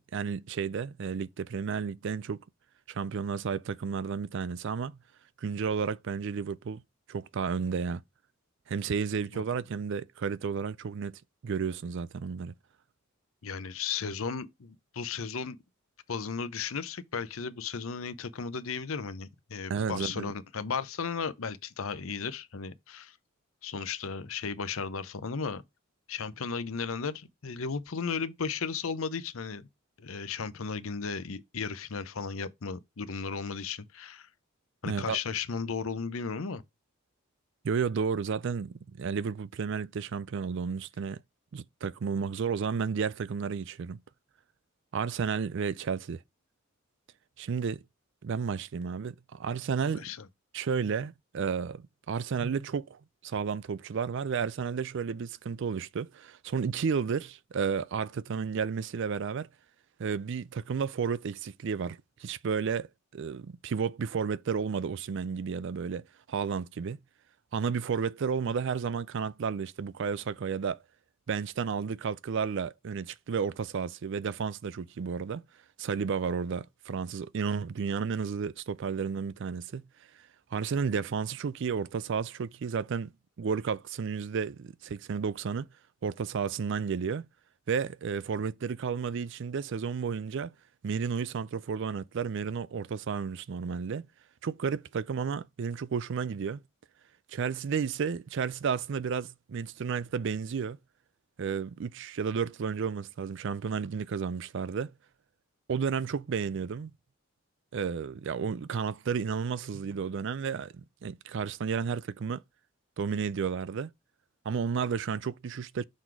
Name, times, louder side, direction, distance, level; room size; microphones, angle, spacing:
voice 1, 0.0-2.4 2.9-5.0 5.4-6.8 7.1-8.0 8.7-12.5 19.7-20.3 34.8-35.2 37.6-41.2 41.5-44.0 44.9-46.2 47.4-47.8 48.2-50.1 50.5-59.5 60.0-62.9 63.1-67.0 67.5-70.8 71.3-75.4 75.8-79.8 80.5-83.1 83.4-85.7 86.0-87.3 87.7-90.5 90.8-94.1 94.4-96.6 97.3-100.8 101.4-104.9 105.7-106.9 107.7-112.4 113.0-113.9 114.5-115.8, right 6 dB, 55° right, 0.4 m, -32 dB
voice 2, 13.4-15.6 16.1-23.2 23.6-25.6 26.1-29.7 30.0-34.3 34.8-36.6 49.9-50.3, left 5 dB, 70° left, 0.7 m, -35 dB
6.3 x 3.9 x 4.6 m
head